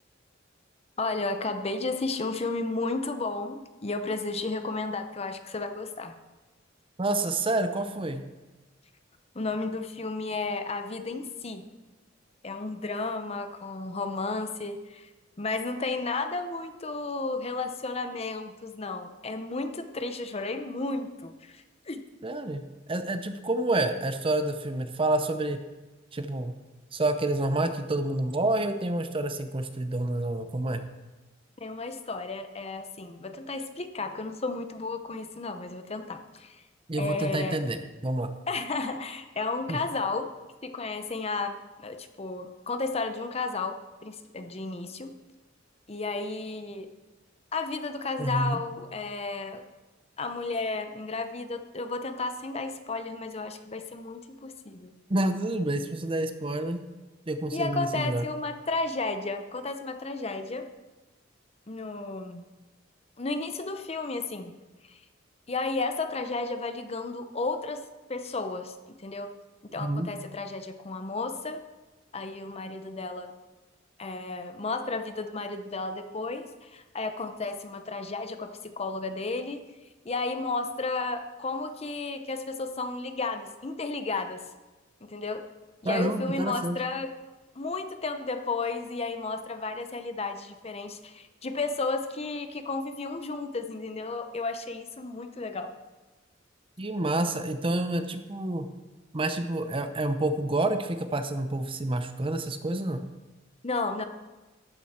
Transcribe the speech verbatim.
Olha, eu acabei de assistir um filme muito bom e eu preciso te recomendar, porque eu acho que você vai gostar. Nossa, sério? Qual foi? O nome do filme é A Vida em Si. É um drama com romance, mas não tem nada muito relacionamentos, não. É muito triste, eu chorei muito. Sério? É, é tipo, como é a história do filme? Ele fala sobre, tipo, só aqueles normais que todo mundo morre ou tem uma história assim construidona, não? Como é? Tem uma história, é assim, vou tentar explicar, porque eu não sou muito boa com isso, não, mas vou tentar. E eu vou tentar É, entender. Vamos lá. É um casal que se conhecem há, tipo, conta a história de um casal princi- de início. E aí, a vida do Uhum. casal, é, a mulher engravida. Eu vou tentar sem dar spoiler, mas eu acho que vai ser muito impossível. Não, tudo bem, se você der spoiler, eu E consigo me acontece segurar. uma tragédia. Acontece uma tragédia no, no início do filme, assim. E aí essa tragédia vai ligando outras pessoas, entendeu? Então acontece a Uhum. tragédia com a moça, aí o marido dela é, mostra a vida do marido dela depois, aí acontece uma tragédia com a psicóloga dele, e aí mostra como que, que as pessoas são ligadas, interligadas, entendeu? E aí o Caramba, que filme interessante. mostra muito tempo depois, e aí mostra várias realidades diferentes de pessoas que, que conviviam juntas, entendeu? Eu achei isso muito legal. Que massa. Então é tipo. Mas tipo, é, é um pouco gore que fica passando o povo se machucando, essas coisas, não? Não, não.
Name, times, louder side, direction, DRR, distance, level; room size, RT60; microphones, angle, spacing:
voice 1, 1.0-6.2 9.3-11.7 12.4-15.1 15.4-22.0 31.6-36.6 36.9-37.6 38.5-40.3 40.6-45.1 45.9-46.9 47.5-49.6 50.2-54.9 57.5-60.7 61.7-62.4 63.2-64.5 64.9-65.0 65.5-67.8 68.1-68.7 69.0-69.3 69.7-71.6 72.1-73.3 74.0-79.6 80.0-84.4 85.0-85.4 85.8-87.1 87.6-95.7 103.6-104.0, left 3 dB, 30° left, 8 dB, 0.7 m, -33 dB
voice 2, 7.0-8.2 22.2-22.6 22.9-25.6 26.1-26.5 26.9-30.8 36.9-38.3 39.7-39.8 48.2-48.6 55.1-56.8 57.3-58.3 69.8-70.1 85.8-86.8 96.8-98.7 99.1-103.0, right 2 dB, 30° right, 8 dB, 0.7 m, -28 dB
13.0 x 9.0 x 4.3 m, 1.1 s
head